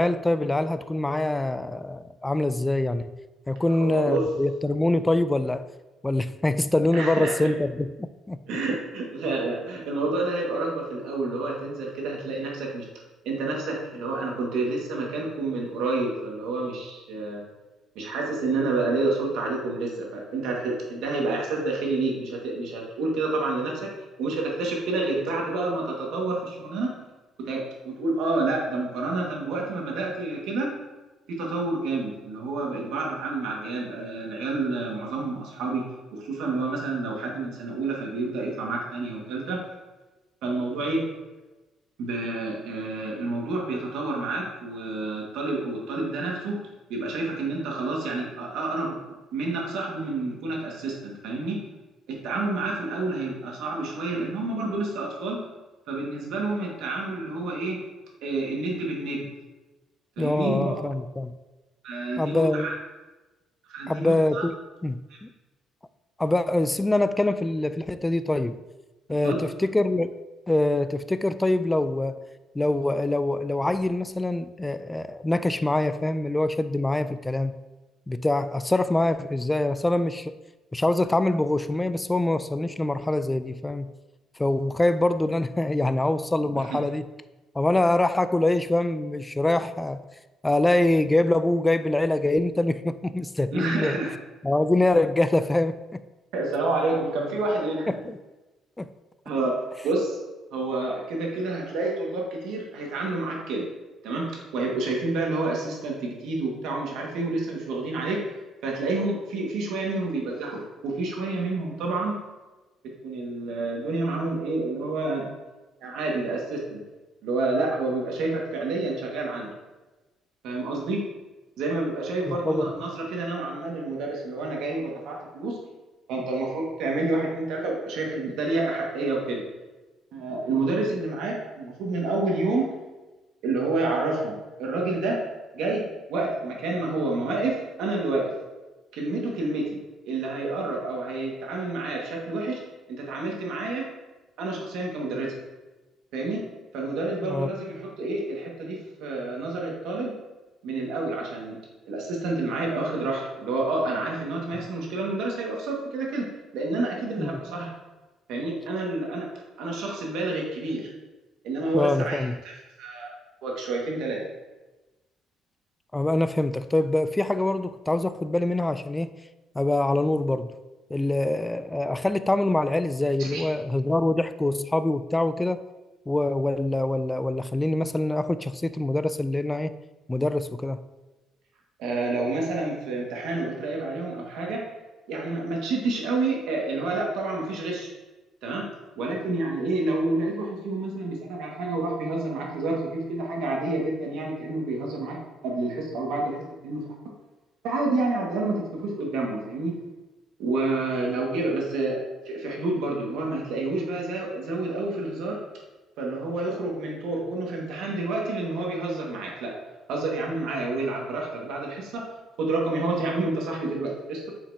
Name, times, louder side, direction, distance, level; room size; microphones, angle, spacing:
voice 1, 0.0-3.1 3.5-5.7 6.0-8.4 60.2-61.3 62.2-62.7 63.9-65.3 66.2-68.6 69.1-70.2 70.5-72.2 72.5-77.6 78.1-80.4 80.7-84.0 84.4-87.0 87.6-90.0 90.4-94.0 94.4-96.0 97.9-98.2 98.8-98.9 122.3-122.7 147.2-147.5 157.2-157.4 161.7-162.3 165.9-169.1 169.6-170.5 170.9-175.6 176.1-179.7 180.1-180.8, left 2 dB, 10° left, 0.3 m, -24 dB
voice 2, 3.8-4.2 6.9-7.5 8.5-12.9 13.3-17.4 18.0-23.9 24.2-26.9 27.4-30.7 31.3-35.9 36.1-39.6 40.4-41.0 42.0-46.6 46.9-49.0 49.3-51.6 52.1-55.5 55.9-57.8 58.2-59.3 60.2-60.8 61.8-62.7 63.7-64.5 69.2-69.4 86.5-86.8 93.5-94.1 96.3-97.9 99.3-99.6 99.8-100.2 100.5-103.7 104.0-108.2 108.6-112.2 113.0-115.3 115.8-116.8 117.2-119.5 120.4-121.0 121.6-125.6 126.1-129.4 130.1-132.7 133.4-135.2 135.5-135.8 136.1-138.3 138.9-139.7 140.0-142.6 142.9-143.9 144.4-145.3 146.1-146.4 146.7-150.1 150.6-151.6 151.9-156.3 156.5-157.7 158.3-159.3 159.6-160.9 161.4-162.5 162.8-163.1 163.4-164.2 173.2-173.4 181.8-184.6 185.1-187.9 188.4-188.6 189.0-195.2 195.4-196.8 197.6-199.7 200.4-202.0 202.3-205.4 206.0-209.5 209.9-212.0 212.4-214.3, right 2 dB, 80° right, 1.7 m, -29 dB
8.0 x 5.8 x 2.8 m
cardioid pair, 105°, 0 cm